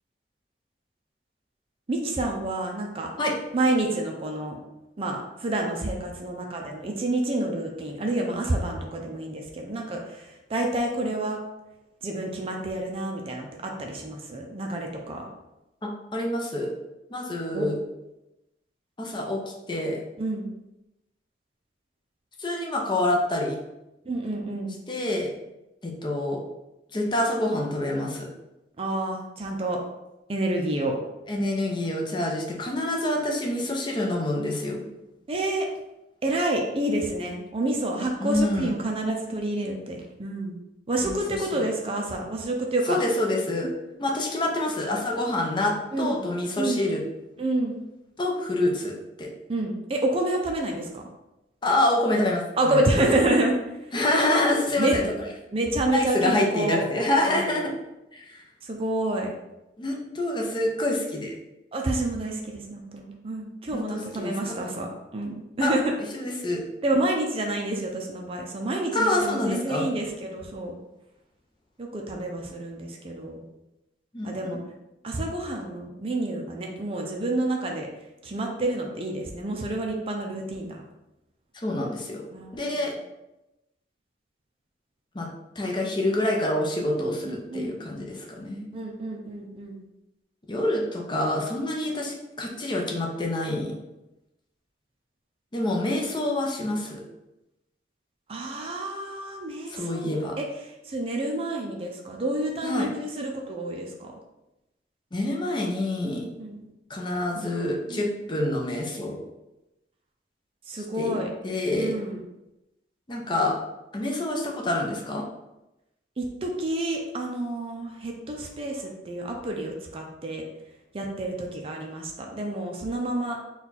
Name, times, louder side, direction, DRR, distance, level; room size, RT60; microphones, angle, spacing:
voice 1, 1.9-3.1 3.5-4.6 5.0-11.4 12.0-15.3 17.5-17.7 20.2-20.5 24.1-24.8 28.8-29.8 30.3-31.0 35.3-35.7 36.2-40.6 40.9-43.0 45.9-46.2 46.6-46.8 47.4-47.8 49.5-51.0 52.6-53.5 54.8-55.0 55.5-56.8 57.2-57.4 58.6-59.3 61.7-65.9 66.8-70.7 71.8-73.4 74.2-74.6 75.0-77.9 78.2-80.8 82.3-82.8 87.0-87.8 88.7-89.8 98.3-104.1 106.4-106.6 107.9-108.2 110.7-111.3 111.7-112.2 116.2-120.4 120.9-123.4, right 1 dB, 30° right, 1 dB, 0.5 m, -28 dB
voice 2, 15.8-16.7 17.1-17.8 19.0-19.4 19.7-20.0 22.4-23.6 24.9-25.3 25.8-26.4 26.9-28.3 31.3-34.9 38.2-38.7 41.0-41.7 42.9-43.7 44.0-47.0 48.2-49.3 51.6-52.8 53.9-55.0 55.9-57.7 58.1-58.4 59.8-61.4 63.7-64.6 65.6-65.7 66.1-66.6 68.9-69.9 74.1-74.5 81.6-82.2 82.5-83.0 85.1-85.3 85.6-88.7 90.5-93.8 95.5-97.0 99.7-100.4 102.6-102.9 105.1-106.2 106.9-109.2 111.0-111.1 111.4-112.0 113.1-113.6 113.9-115.2, left 1 dB, 25° left, 0 dB, 0.6 m, -27 dB
4.1 x 2.3 x 4.0 m, 0.96 s
head